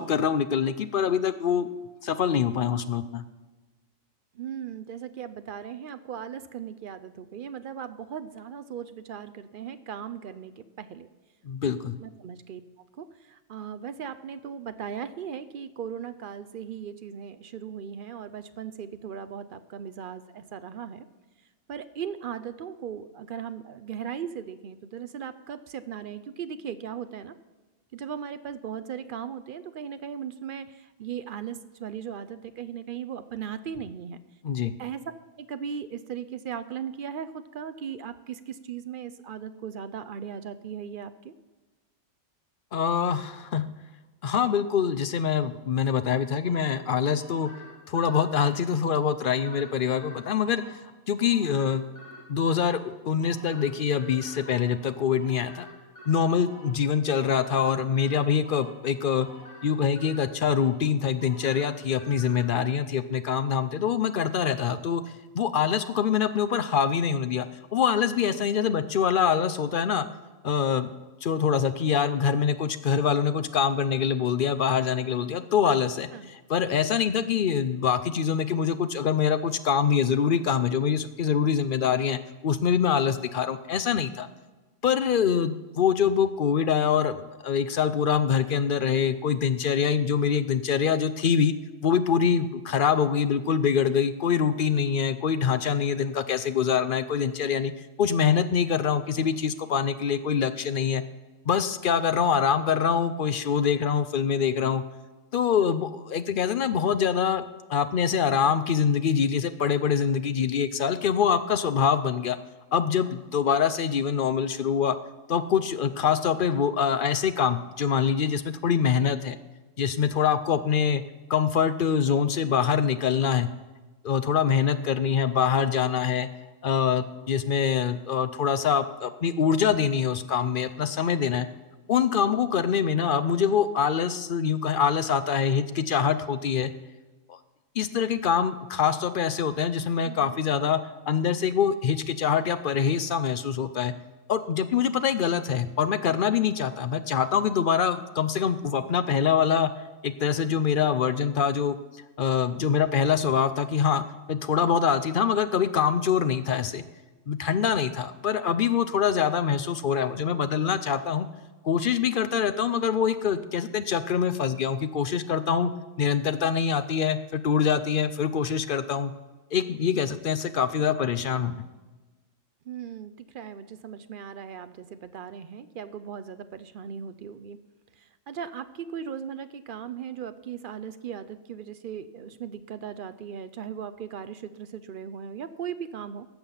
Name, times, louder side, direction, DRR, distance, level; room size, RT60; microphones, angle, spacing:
voice 1, 0.0-1.7 2.0-3.2 11.4-12.0 34.4-34.7 42.7-43.7 44.2-47.5 47.9-50.6 51.1-51.8 52.3-55.7 56.1-59.3 59.6-65.0 65.3-67.5 67.7-70.1 70.4-70.9 71.2-84.3 84.8-91.5 91.8-97.7 98.0-101.0 101.5-104.8 105.3-107.4 107.7-112.4 112.7-115.0 115.3-119.4 119.8-121.0 121.3-123.5 124.0-126.3 126.6-131.5 131.9-136.7 137.3-137.4 137.8-140.8 141.1-143.9 144.3-149.7 150.0-151.8 152.2-156.8 157.3-161.3 161.6-165.7 166.0-169.1 169.5-171.6, left 7 dB, 55° left, 12 dB, 0.6 m, -24 dB
voice 2, 4.3-11.1 11.7-11.8 12.0-12.6 13.0-21.1 21.7-27.4 27.9-34.2 34.8-35.0 35.4-41.3 76.1-76.3 140.0-140.4 172.7-177.6 178.0-186.3, right 8 dB, 60° right, 13 dB, 0.6 m, -38 dB
sound 1, 46.5-62.5, left 1 dB, 25° left, 1.9 m, -49 dB
15.0 x 5.8 x 7.1 m, 1.2 s
omnidirectional pair, 1.3 m